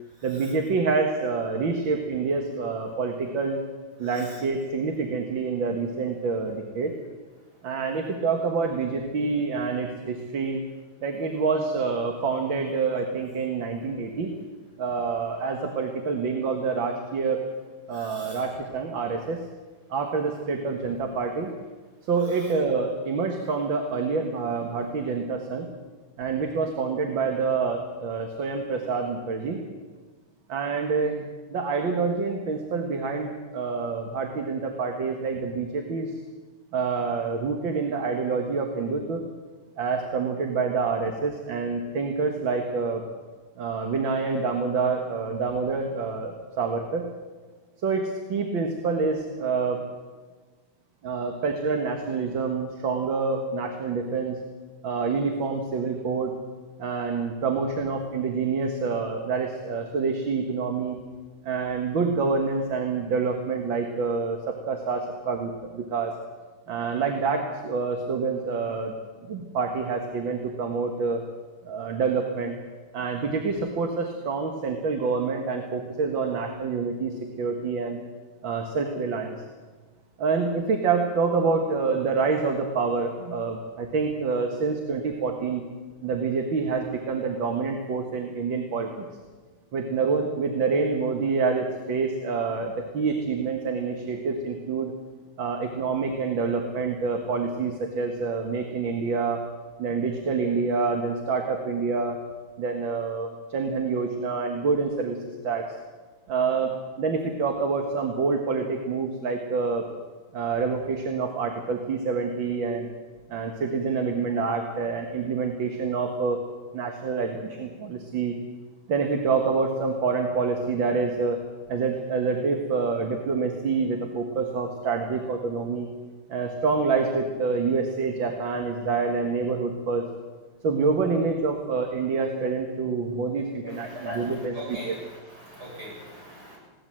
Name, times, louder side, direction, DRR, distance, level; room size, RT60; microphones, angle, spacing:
voice 1, 0.2-3.6 4.0-6.9 7.6-10.6 11.0-14.3 14.8-17.4 17.9-19.4 19.9-21.5 22.1-25.7 26.2-29.6 30.5-36.1 36.7-39.2 39.8-43.0 43.6-47.1 47.8-49.8 51.0-54.4 54.8-56.3 56.8-61.0 61.4-66.2 66.7-68.9 69.2-71.2 71.6-72.5 72.9-78.0 78.4-79.4 80.2-85.6 86.0-89.0 89.7-94.9 95.4-99.4 99.8-102.2 102.6-105.8 106.3-106.7 107.0-109.9 110.3-112.9 113.3-116.4 116.7-118.4 118.9-121.4 121.7-125.9 126.3-130.1 130.6-135.0, right 4 dB, 60° right, 3 dB, 2.3 m, -27 dB
voice 2, 17.9-18.4 133.6-136.6, equal, 45° right, -3 dB, 8.4 m, -40 dB
21.0 x 17.5 x 7.6 m, 1.4 s
omnidirectional pair, 2.4 m